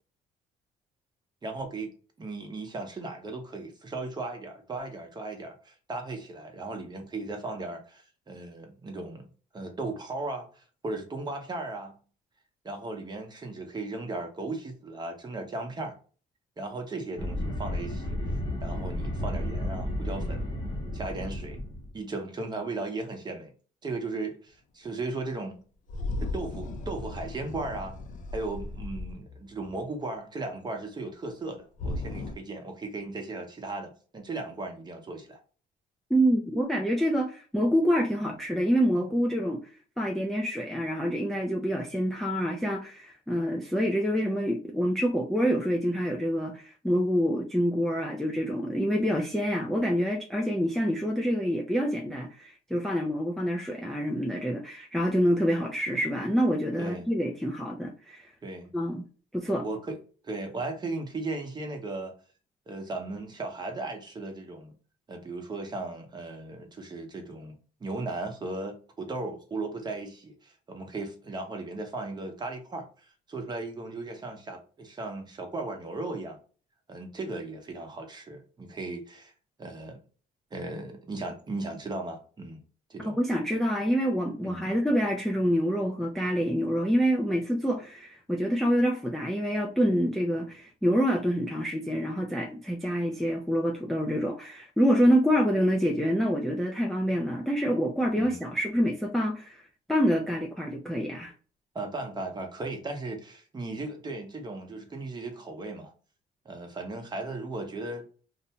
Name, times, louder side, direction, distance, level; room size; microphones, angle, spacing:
voice 1, 1.4-1.9 2.2-9.3 9.5-12.0 12.6-16.0 16.6-18.2 18.6-20.5 20.9-21.6 21.9-23.5 23.8-25.6 26.2-28.0 28.3-35.4 56.8-57.0 58.4-58.7 59.6-60.0 60.2-62.1 62.7-64.7 65.1-67.5 67.8-76.4 76.9-79.3 79.6-80.0 80.5-82.6 82.9-83.2 84.4-84.7 98.1-98.3 101.7-105.9 106.4-108.0, right 2 dB, 25° right, 0.8 m, -36 dB
sound 1, 17.2-21.9, left 1 dB, 25° left, 0.8 m, -32 dB
sound 2, 25.9-29.7 31.8-32.4, left 2 dB, 50° left, 0.6 m, -36 dB
voice 2, 36.1-39.6 40.0-58.3 58.7-59.0 59.3-59.7 83.0-99.6 99.9-101.3, equal, ahead, 0.4 m, -27 dB
2.6 x 2.1 x 2.8 m
cardioid pair, 110°, 17 cm